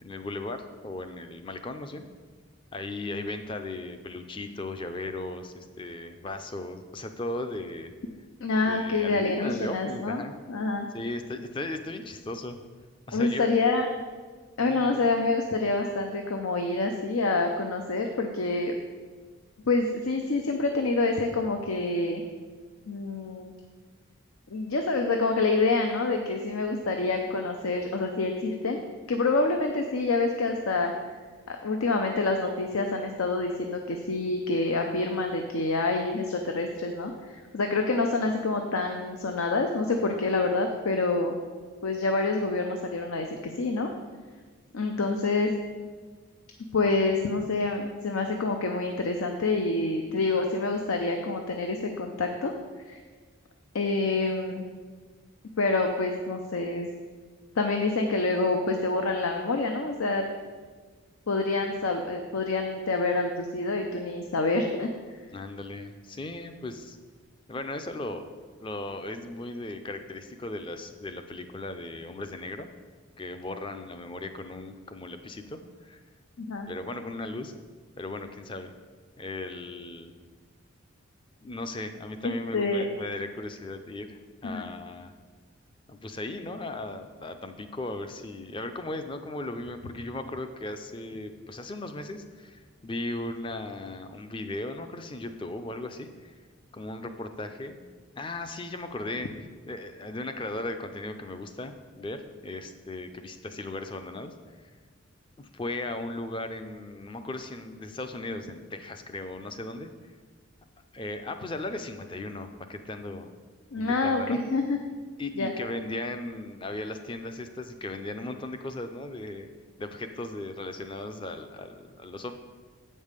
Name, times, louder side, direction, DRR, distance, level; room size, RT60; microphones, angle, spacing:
voice 1, 0.0-2.0 2.7-7.9 8.5-10.3 10.9-12.6 13.1-13.5 14.6-15.1 65.3-67.0 67.5-68.3 68.6-72.7 73.2-76.0 76.7-77.5 78.0-78.7 79.2-80.1 81.4-85.1 85.9-96.4 96.7-97.8 98.2-99.3 99.7-104.3 105.4-109.9 110.9-113.3 113.8-114.4 115.2-119.5 119.8-122.4, left 2 dB, 25° left, 8 dB, 0.5 m, -37 dB
voice 2, 8.4-10.2 10.5-10.9 13.1-13.9 14.6-18.7 19.7-22.2 22.9-23.5 24.5-28.8 29.1-30.9 31.5-41.4 41.8-43.9 44.7-45.5 46.7-52.5 52.9-53.0 53.7-54.6 55.6-56.9 57.6-60.2 61.3-64.9 76.4-76.7 82.2-82.9 84.4-84.7 113.7-114.8 115.4-115.5, left 3 dB, 80° left, 4 dB, 0.7 m, -27 dB
8.1 x 5.4 x 6.6 m, 1.5 s
head